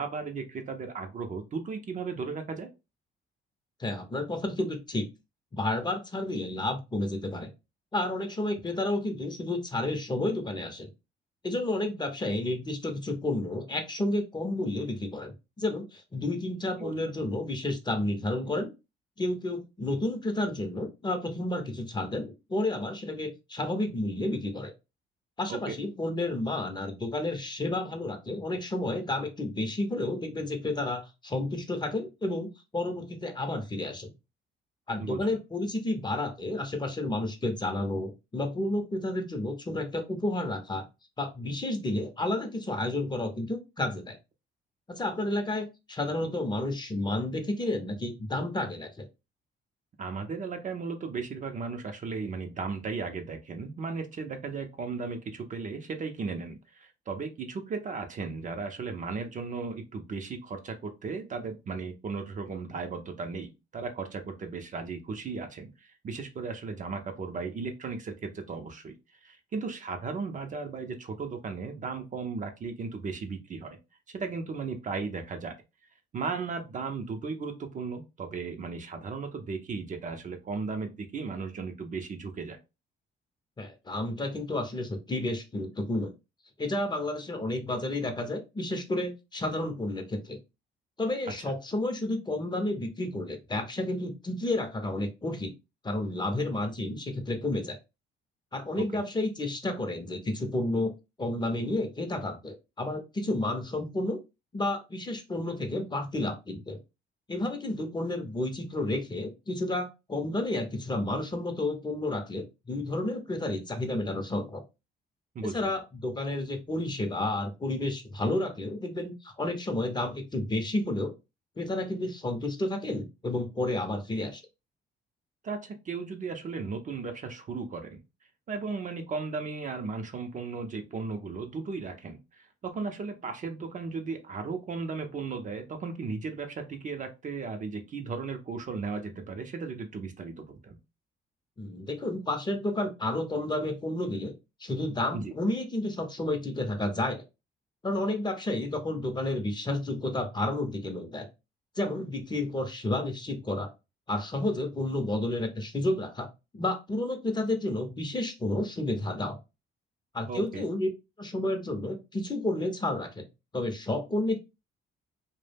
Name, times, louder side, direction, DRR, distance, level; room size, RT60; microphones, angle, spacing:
voice 1, 0.0-2.7 16.8-16.9 25.5-25.8 35.0-35.4 50.0-73.8 74.1-75.6 76.1-82.6 98.8-99.0 115.3-115.7 125.4-128.0 128.5-140.8 145.1-145.3 160.3-160.7, right 4 dB, 40° right, 6 dB, 0.5 m, -36 dB
voice 2, 3.8-5.1 5.5-7.5 7.9-10.9 11.4-15.3 15.6-18.7 19.2-24.7 25.4-34.1 34.9-40.8 41.2-44.2 44.9-49.1 83.6-86.1 86.6-90.4 91.0-95.5 95.8-97.8 98.5-100.9 101.2-104.2 104.5-106.8 107.3-114.6 115.4-121.1 121.6-124.4 141.6-144.3 144.6-147.2 147.8-151.3 151.8-153.7 154.1-156.3 156.5-159.4 160.1-160.9 161.2-163.2 163.5-164.4, left 1 dB, 20° left, 6 dB, 0.6 m, -31 dB
2.1 x 2.0 x 3.2 m, 0.26 s
cardioid pair, 90°, 20 cm